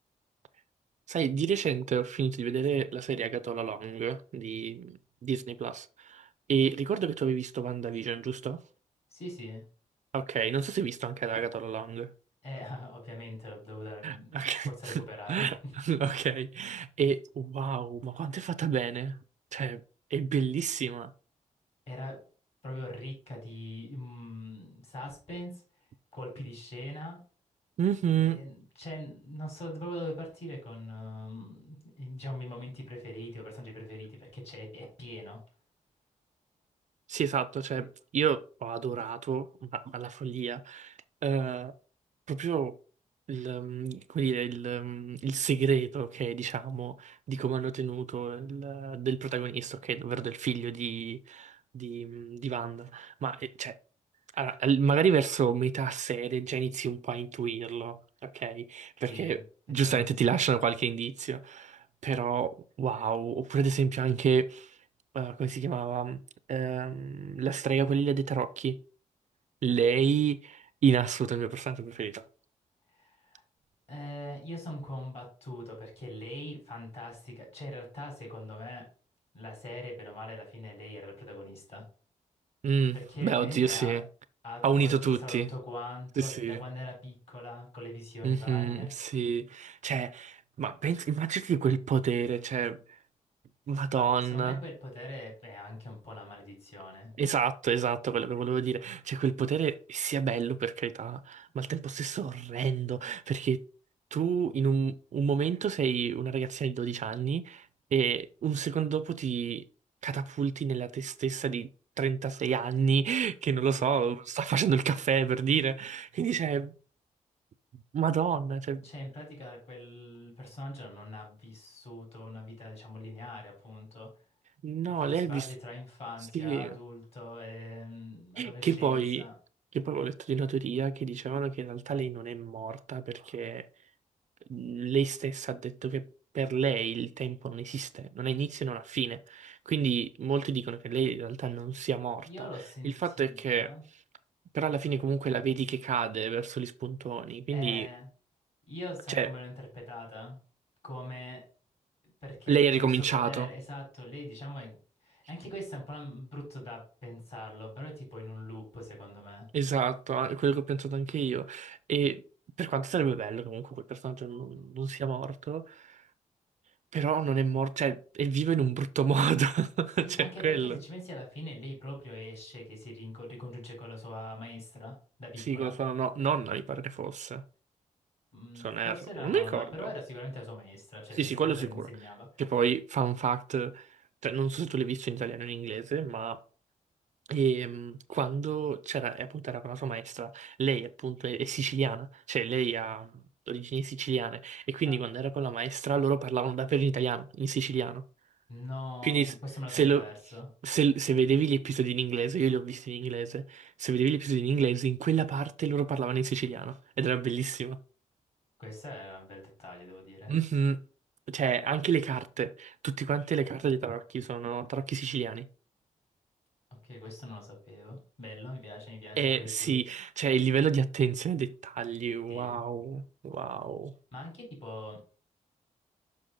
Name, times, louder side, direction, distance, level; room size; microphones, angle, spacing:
voice 1, 1.1-8.6 10.1-12.1 14.0-15.0 15.3-19.2 19.5-19.8 20.1-21.1 27.8-28.4 37.1-37.9 38.1-40.9 41.2-41.7 42.3-42.7 43.3-53.8 54.3-59.4 59.7-64.8 65.1-66.2 66.5-68.8 69.6-72.2 82.6-84.0 84.6-85.5 86.2-86.6 88.2-92.8 93.7-94.6 97.2-103.6 104.1-109.6 110.0-111.7 112.0-116.7 117.9-118.8 124.6-125.5 126.3-126.8 128.4-129.2 129.7-133.7 134.5-136.1 136.3-142.3 142.8-143.7 144.5-147.9 149.1-149.3 152.5-153.5 159.5-162.2 162.6-166.0 166.9-170.8 175.4-177.4 178.6-179.9 181.1-181.9 182.4-183.9 184.2-186.4 187.3-198.0 199.0-199.3 199.7-200.1 200.6-207.8 210.3-210.8 211.3-215.5 219.2-223.9, right 7 dB, 65° right, 0.5 m, -30 dB
voice 2, 9.1-9.6 12.4-15.7 19.6-19.7 21.9-22.2 22.6-25.6 26.1-27.2 28.2-35.4 37.8-37.9 59.1-59.4 59.8-60.4 72.9-73.4 73.9-78.9 79.3-81.9 82.9-84.0 84.4-88.9 93.7-97.1 113.7-114.2 118.8-124.1 125.0-129.3 142.2-143.8 145.0-145.1 147.5-148.1 148.7-150.4 150.8-151.4 152.0-154.8 155.0-159.5 170.0-175.7 178.3-182.3 194.9-195.0 198.5-200.5 208.6-210.3 216.8-219.8 222.3-222.6 224.1-225.0, left 1 dB, 50° left, 4.1 m, -42 dB
6.5 x 5.4 x 3.9 m
wide cardioid pair, 130°, 14 cm